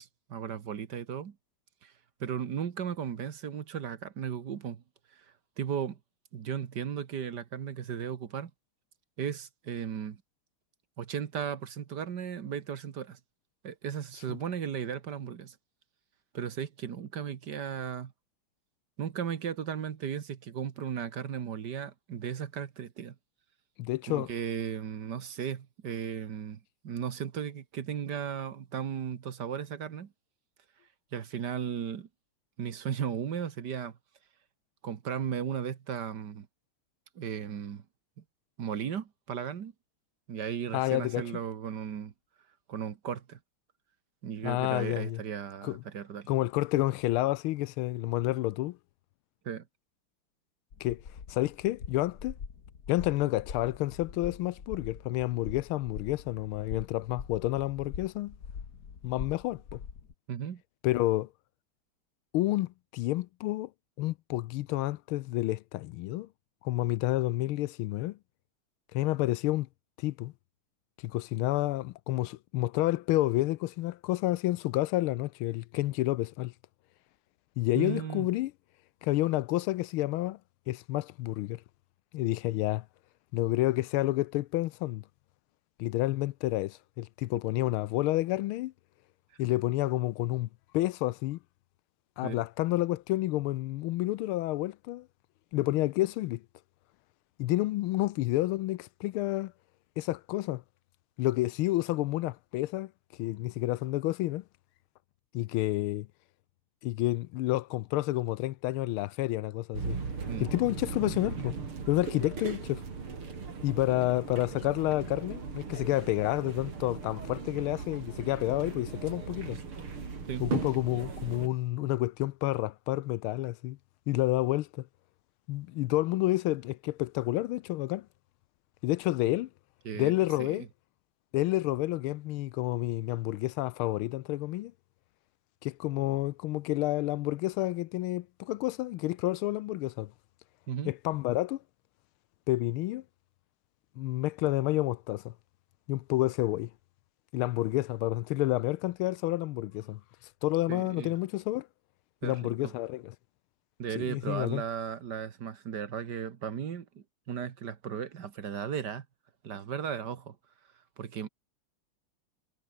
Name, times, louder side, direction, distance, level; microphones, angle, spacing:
voice 1, 0.0-1.3 1.8-1.9 2.2-4.8 5.1-5.2 5.6-6.0 6.3-8.5 9.2-10.2 11.0-13.2 13.6-15.5 16.3-18.1 19.0-23.1 24.1-26.6 26.8-30.1 31.1-32.1 32.6-33.9 34.8-36.5 37.1-37.8 38.6-39.7 40.3-42.1 42.7-43.4 44.2-46.3 49.4-49.7 60.3-60.6 77.7-78.3 92.2-92.4 110.3-110.5 120.3-120.5 129.8-130.1 130.4-130.7 140.7-140.9 150.7-151.1 152.2-152.7 153.8-159.0 159.4-160.3 161.0-161.3, right 8 dB, 55° right, 1.8 m, -36 dB
voice 2, 23.8-24.3 40.7-41.2 44.4-45.2 45.6-45.8 46.3-48.8 50.8-51.0 51.3-52.3 52.9-58.3 59.0-59.8 60.8-61.3 62.3-63.7 64.0-66.3 66.6-68.2 68.9-69.7 70.0-70.3 71.0-76.5 77.6-78.5 79.0-80.4 80.7-81.6 82.1-82.8 83.3-85.0 85.8-88.7 89.4-90.5 90.7-91.4 92.2-95.1 95.5-96.4 97.4-99.5 100.0-100.6 101.2-102.9 103.2-104.4 105.3-106.1 106.8-110.0 110.4-111.6 111.9-112.8 113.6-119.6 120.4-123.8 124.1-124.9 125.5-128.1 128.8-129.5 129.9-130.7 131.3-134.7 135.6-140.1 140.9-141.6 142.5-143.0 144.0-145.3 145.9-146.7 147.3-150.0 150.4-151.7 152.2-153.1 154.0-154.6, left 17 dB, 80° left, 1.4 m, -29 dB
sound 1, 50.7-60.1, left 6 dB, 45° left, 2.2 m, -44 dB
sound 2, 109.7-121.5, right 5 dB, 80° right, 4.2 m, -38 dB
omnidirectional pair, 2.4 m